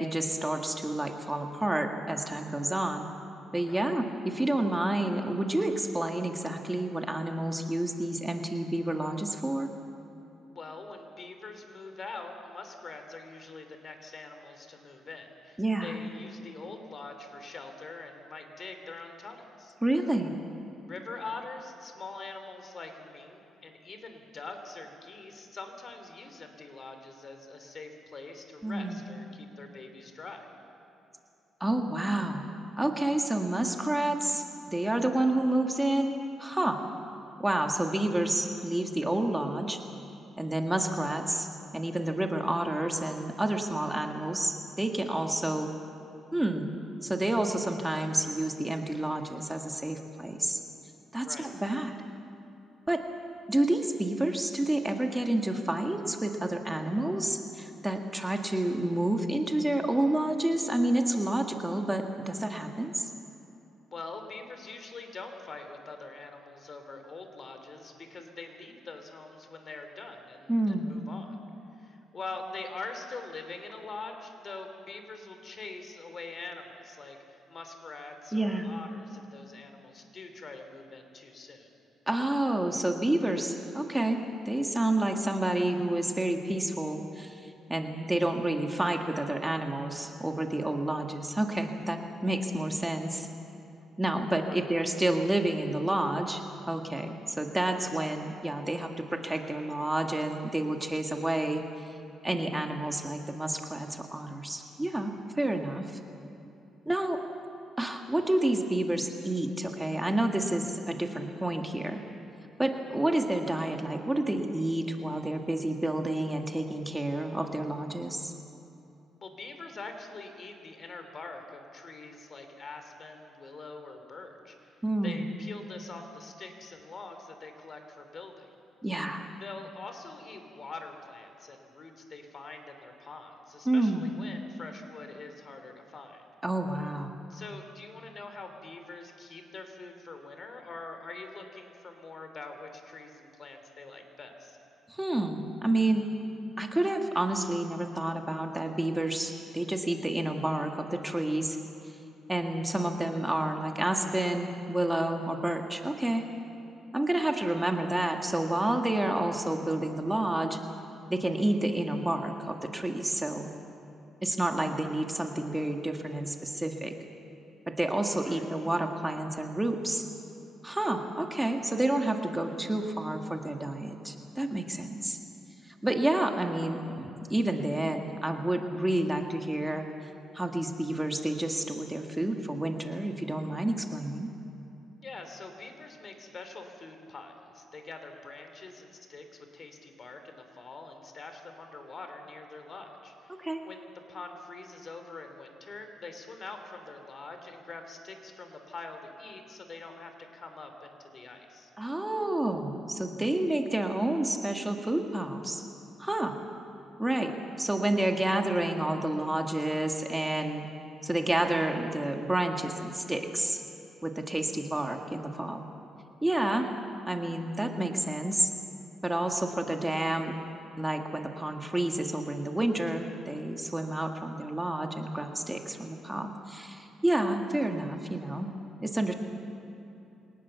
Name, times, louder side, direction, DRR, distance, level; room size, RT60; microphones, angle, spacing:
voice 1, 0.0-3.1 3.5-9.7 15.6-16.0 19.8-20.3 28.6-29.0 31.6-32.5 32.8-36.1 36.4-36.8 37.4-39.8 40.4-41.5 41.7-45.7 46.3-46.7 47.0-50.6 51.1-51.9 52.9-53.0 53.5-63.1 70.5-70.9 78.3-78.7 82.1-93.3 94.0-96.4 96.7-101.6 102.2-105.8 106.9-107.2 107.8-112.0 112.6-118.3 124.8-125.2 128.8-129.3 133.7-134.1 136.4-137.2 144.9-146.0 146.6-151.6 152.3-156.3 156.9-160.6 161.1-163.5 164.2-166.9 167.7-170.0 170.6-175.2 175.7-179.9 180.3-184.3 193.4-193.6 201.8-205.6 206.0-206.3 207.0-207.3 207.6-210.7 211.0-213.6 214.0-215.7 216.2-216.7 217.1-218.5 219.0-220.4 220.8-228.5 228.8-229.1, right 1 dB, 10° right, 3 dB, 1.8 m, -29 dB
voice 2, 10.5-19.7 20.9-30.5 51.2-51.5 63.9-71.4 71.7-81.7 94.5-94.6 119.2-124.7 125.0-128.5 129.4-136.2 137.3-144.6 168.2-168.5 185.0-201.7 216.5-216.7, left 3 dB, 45° left, 6 dB, 3.1 m, -44 dB
24.5 x 18.5 x 7.0 m, 2.8 s
cardioid pair, 90°, 0 cm